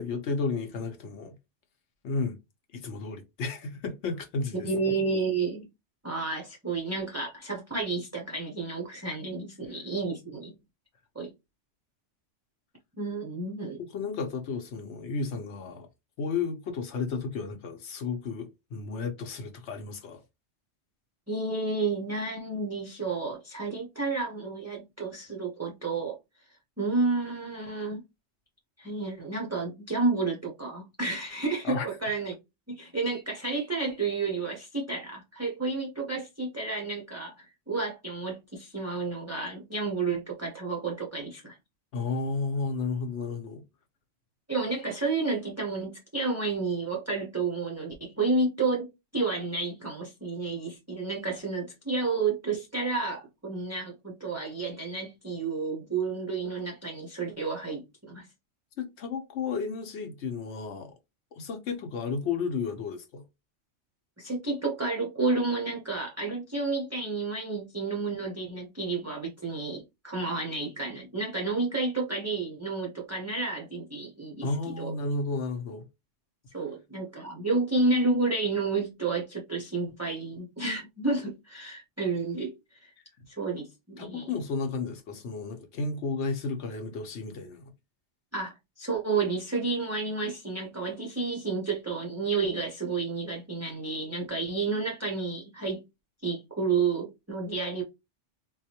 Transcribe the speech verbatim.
予定通りに行かなくても、うん、いつも通りって感じですね。ええああ、すごい、なんか、さっぱりした感じの奥さんですね。いいですね。すごい。うん、うん。僕なんか、例えばその、ゆいさんが、こういうことをされたときは、なんか、すごく、もやっとするとかありますか？ええなんでしょう。されたらもやっとすること。うーん。何やろ。なんか、ギャンブルとかわかあ、らない。え、なんか、されたらというよりは、してたら、か恋人がしてたら、なんか、うわって思ってしまうのが、ギャンブルとかタバコとかですかね。ああ、なるほど、なるほど。でもなんかそういうのって多分付き合う前にわかると思うので、恋人ではないかもしれないですけど、なんかその付き合おうとしたら、こんなことは嫌だなっていう分類の中にそれは入っています。それ、タバコは エヌジー っていうのは、お酒とかアルコール類はどうですか？お酒とかアルコールもなんか、アル中みたいに毎日飲むのでなければ別に構わないかな。なんか飲み会とかで飲むとかなら全然いいああですけー、など、るほど、なるほど。そう、なんか病気になるぐらい飲む人はちょっと心配あるんで、そうですタバコもね。そんな感じですか？その、なんか健康を害するからやめてほしいみたいな。あ、そうです。それもありますし、なんか私自身ちょっと匂いがすごい苦手なんで、なんか家の中に入ってくるのであれ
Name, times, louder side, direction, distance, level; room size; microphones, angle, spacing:
voice 1, 0.0-1.4 2.0-2.4 2.7-4.9 9.7-9.8 13.8-15.9 16.2-20.2 31.6-31.9 41.9-43.6 58.8-60.9 61.4-63.2 74.4-75.9 84.0-87.7, left 4 dB, 65° left, 1.1 m, -33 dB
voice 2, 4.6-5.7 6.0-10.5 11.1-11.3 13.0-13.8 21.3-26.2 26.8-28.0 28.8-32.3 32.7-41.6 44.5-58.3 64.2-74.5 74.8-74.9 76.5-82.5 82.8-82.9 83.3-84.3 88.3-95.8 96.2-97.8, right 3 dB, 20° right, 0.5 m, -31 dB
4.0 x 2.3 x 2.8 m
omnidirectional pair, 1.3 m